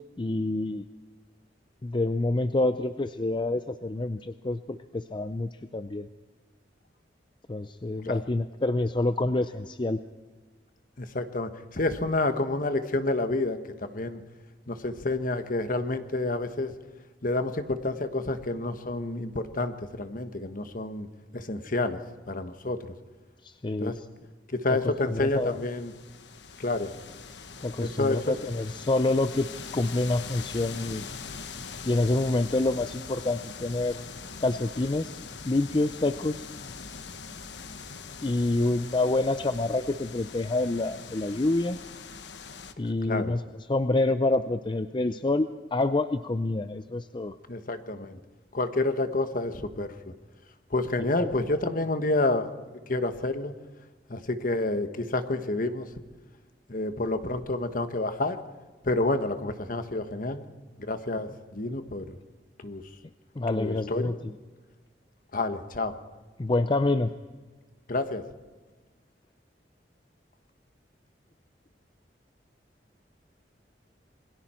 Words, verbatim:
y de un momento a otro empecé a deshacerme de muchas cosas porque pesaban mucho también. Entonces, al Claro, final terminé solo con lo esencial. exactamente. Sí, es una, como una lección de la vida que también nos enseña que realmente a veces le damos importancia a cosas que no son importantes realmente, que no son esenciales para nosotros. Sí, Entonces, es- te quizás eso te acostumbras enseña a, también, claro, te eso es, acostumbras a tener solo lo que cumple una función y, y en ese momento lo más importante es tener calcetines limpios, secos y una buena chamarra que te proteja de la, de la lluvia y claro, unos- un sombrero para protegerte del sol, agua y comida. Eso es todo. exactamente. Cualquier otra cosa es superfluo. Pues genial, pues yo Exactamente. también un día quiero hacerlo, así que quizás coincidimos. Eh, por lo pronto me tengo que bajar, pero bueno, la conversación ha sido genial. Gracias, Gino, por tus, Vale, tu gracias historia. a ti. Vale, chao. Buen camino. Gracias.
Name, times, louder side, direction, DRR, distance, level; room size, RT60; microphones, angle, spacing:
voice 1, 0.2-0.8 1.8-6.1 7.5-10.0 23.4-24.0 24.7-24.8 25.0-25.6 27.6-29.5 29.7-31.0 31.8-34.1 34.4-35.2 35.4-36.5 38.2-41.8 42.8-43.4 43.7-47.4 51.2-51.3 63.4-64.3 66.4-67.1, left 2 dB, 30° left, 10 dB, 0.5 m, -27 dB
voice 2, 11.0-14.2 14.7-16.7 17.2-21.1 21.3-22.0 22.3-22.8 23.8-24.0 24.5-25.9 26.6-26.9 27.8-28.3 43.0-43.3 47.5-48.2 48.5-50.1 50.7-52.5 52.9-53.5 54.1-55.9 56.7-58.4 58.8-60.4 60.8-62.2 62.6-62.8 63.5-64.1 65.3-65.9 67.9-68.2, left 2 dB, 50° left, 9 dB, 1.4 m, -29 dB
sound 1, 25.2-42.7, left 5 dB, 85° left, 1.2 m, -42 dB
27.5 x 21.5 x 4.4 m, 1.3 s
head